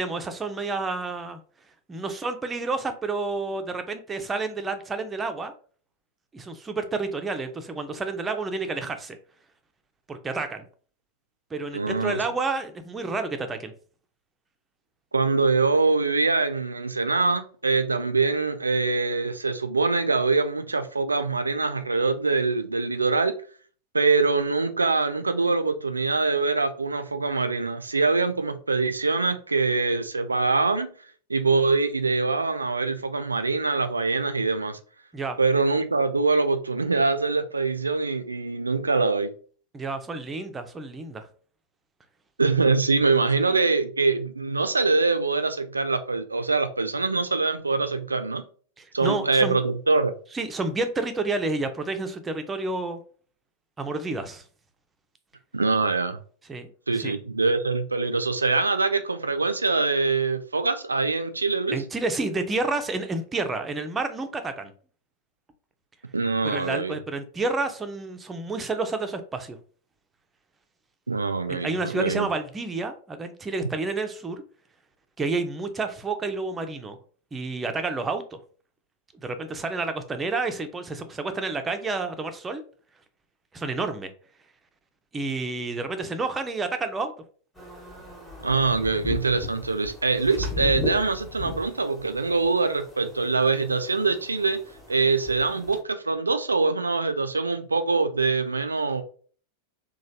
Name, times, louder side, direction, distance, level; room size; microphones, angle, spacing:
voice 1, 0.0-1.4 1.9-5.5 6.3-9.2 10.1-10.6 11.5-13.7 35.1-35.4 39.7-41.3 43.4-43.6 48.8-49.5 50.3-53.0 53.8-54.4 56.5-56.7 56.9-57.2 61.7-64.7 66.4-69.6 71.5-74.4 75.2-77.0 77.3-78.4 79.2-82.6 83.5-84.1 85.1-87.1, right 3 dB, 15° right, 0.4 m, -30 dB
voice 2, 11.7-12.2 15.1-23.3 23.9-30.9 31.3-34.8 35.4-39.3 42.4-48.4 48.9-50.1 55.5-56.2 56.9-61.8 66.1-67.0 71.1-72.3 88.4-94.6 94.9-99.0, right 3 dB, 80° right, 0.3 m, -24 dB
sound 1, 87.6-95.8, left 3 dB, 10° left, 1.0 m, -37 dB
3.0 x 2.2 x 2.7 m
figure-of-eight pair, 90°, 0 cm